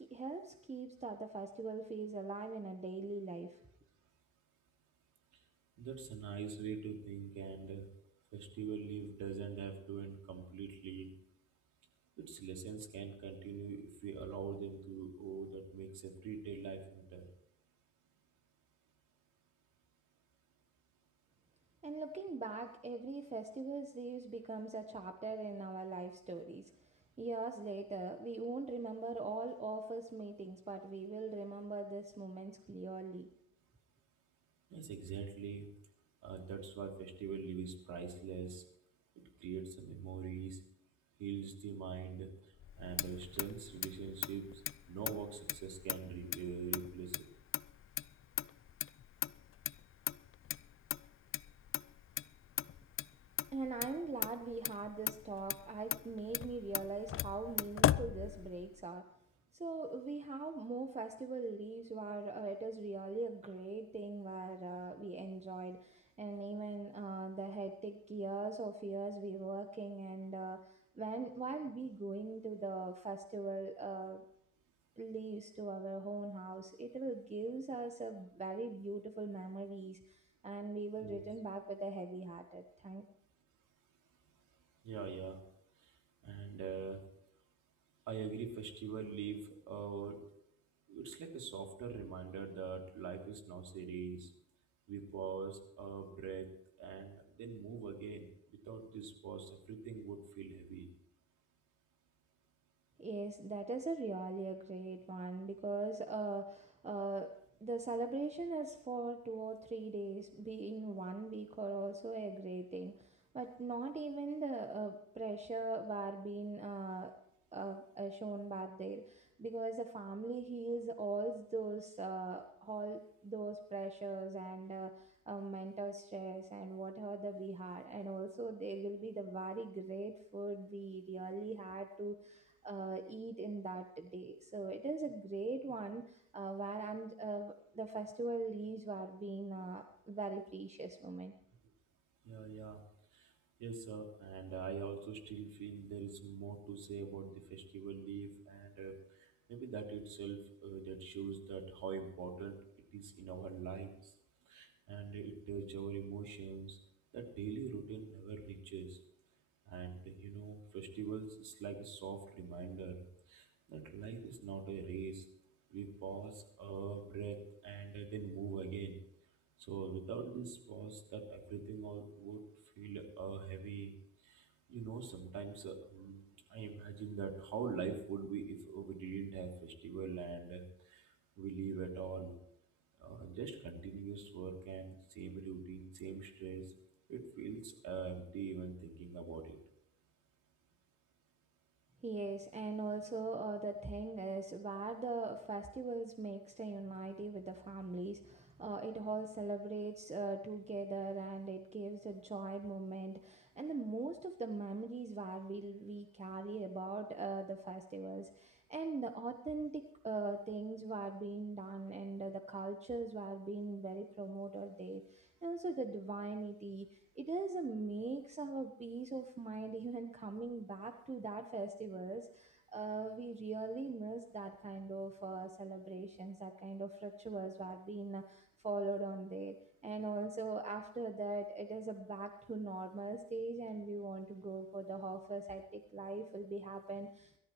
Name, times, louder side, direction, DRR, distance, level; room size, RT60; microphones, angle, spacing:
voice 1, 0.0-3.6 21.8-33.3 53.5-59.1 59.5-74.2 75.0-83.0 103.0-107.3 107.6-117.1 117.5-141.3 192.0-229.5 229.8-237.4, right 3 dB, 20° right, 6 dB, 1.2 m, -42 dB
voice 2, 5.8-7.9 8.3-11.1 12.3-17.2 34.7-35.7 36.2-38.6 39.4-40.6 41.2-42.3 42.8-44.6 44.9-47.1 81.0-81.2 84.8-85.4 86.2-87.0 88.1-89.4 89.7-90.2 90.9-94.3 94.9-96.5 96.8-98.3 98.6-100.9 142.2-142.8 143.1-143.3 143.6-148.9 149.2-152.6 152.9-154.1 154.5-156.8 157.1-159.0 159.7-162.9 163.3-165.2 165.7-167.4 167.6-169.0 169.7-172.4 172.8-173.9 174.2-176.2 176.5-181.0 181.4-182.3 183.0-186.6 187.1-189.6, right 6 dB, 90° right, 2 dB, 3.1 m, -44 dB
Motor vehicle (road), 42.6-58.8, left 11 dB, 45° left, 0.5 m, -40 dB
22.5 x 13.5 x 3.1 m, 0.74 s
cardioid pair, 90°, 30 cm